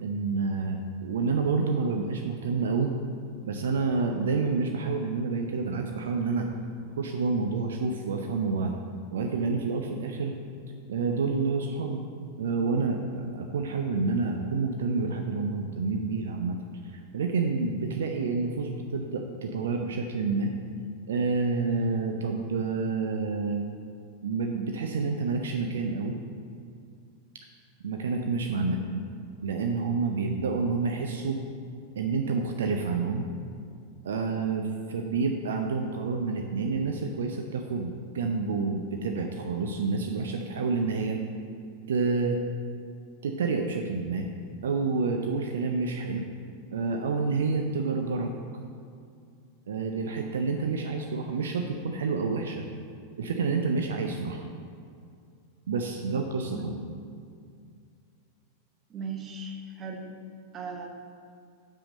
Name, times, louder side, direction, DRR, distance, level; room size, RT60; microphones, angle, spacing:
voice 1, 0.0-2.9 3.4-6.5 7.0-8.7 9.1-10.3 10.9-12.0 12.4-16.6 16.9-20.5 21.1-23.7 24.2-26.2 27.8-28.8 29.4-31.4 32.0-33.3 34.0-41.2 41.9-42.4 43.2-44.3 44.6-46.3 46.7-48.3 49.7-52.6 53.2-54.5 55.7-56.7, right 4 dB, 65° right, 3 dB, 0.5 m, -28 dB
voice 2, 58.9-60.1 60.5-60.9, right 4 dB, 25° right, 3 dB, 1.0 m, -37 dB
6.8 x 5.8 x 5.2 m, 2.3 s
figure-of-eight pair, 90°, 0 cm